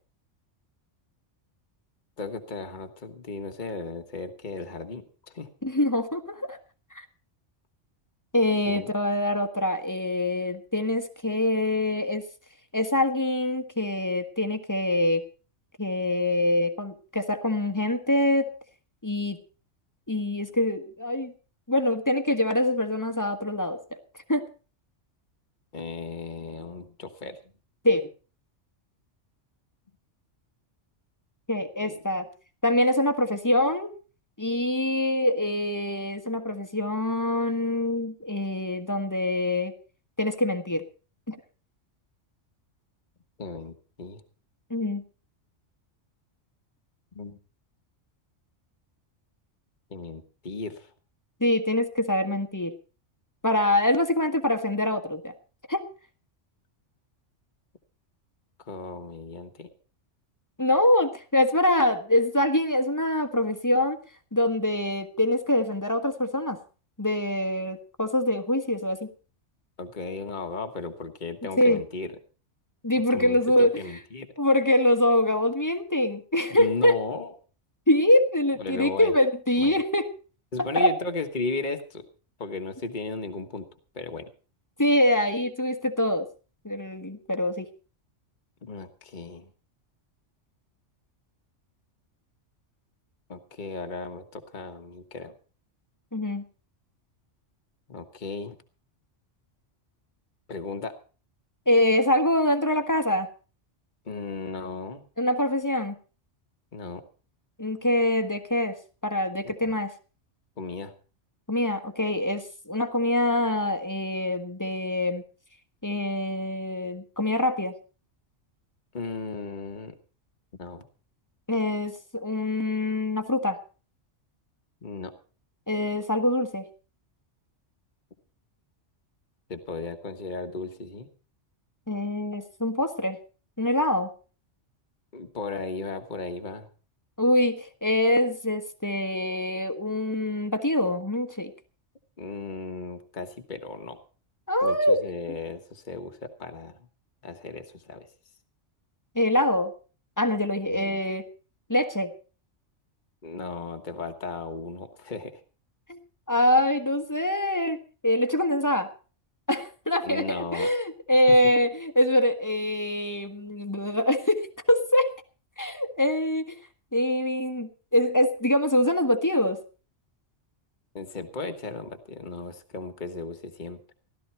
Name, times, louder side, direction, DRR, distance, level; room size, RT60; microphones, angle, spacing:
voice 1, 2.2-5.0 5.3-5.5 8.7-8.9 25.7-27.4 31.8-32.0 43.4-44.2 47.1-47.4 49.9-50.9 58.6-59.7 69.8-72.1 73.1-74.3 76.5-77.3 78.6-79.1 79.6-79.7 80.5-82.0 82.4-83.6 83.9-84.3 88.6-89.5 93.3-95.3 97.9-98.5 100.5-100.9 104.0-105.0 106.7-107.0 109.4-109.7 110.6-110.9 118.9-119.9 120.5-120.8 124.8-125.1 129.5-131.1 135.1-136.7 142.2-144.0 144.6-146.8 147.2-148.1 150.7-151.0 153.2-155.4 160.0-160.7 170.9-173.8, left 3 dB, 40° left, 6 dB, 1.5 m, -35 dB
voice 2, 5.6-6.6 6.9-7.0 8.3-12.2 12.7-15.2 15.8-18.5 19.0-19.4 20.1-21.3 21.7-24.0 24.3-24.4 27.8-28.1 31.5-32.3 32.6-33.9 34.4-39.7 40.2-40.8 41.3-41.4 44.7-45.0 51.4-52.7 53.4-55.3 55.7-55.8 60.6-64.0 64.3-66.6 67.0-69.1 71.6-71.8 72.8-73.7 74.4-76.9 77.9-80.1 80.7-80.9 84.8-86.3 86.6-87.7 96.1-96.4 101.7-103.3 105.2-106.0 107.6-108.8 109.0-109.9 111.5-115.2 115.8-117.7 121.5-123.6 125.7-126.7 131.9-133.2 133.6-134.1 137.2-141.5 144.5-145.0 149.1-149.7 150.2-151.2 151.7-152.1 155.9-156.0 156.3-157.8 158.0-158.9 159.5-165.1 165.6-166.6 166.9-169.6, left 1 dB, 15° left, 7 dB, 1.3 m, -24 dB
16.0 x 13.0 x 4.5 m, 0.36 s
omnidirectional pair, 1.2 m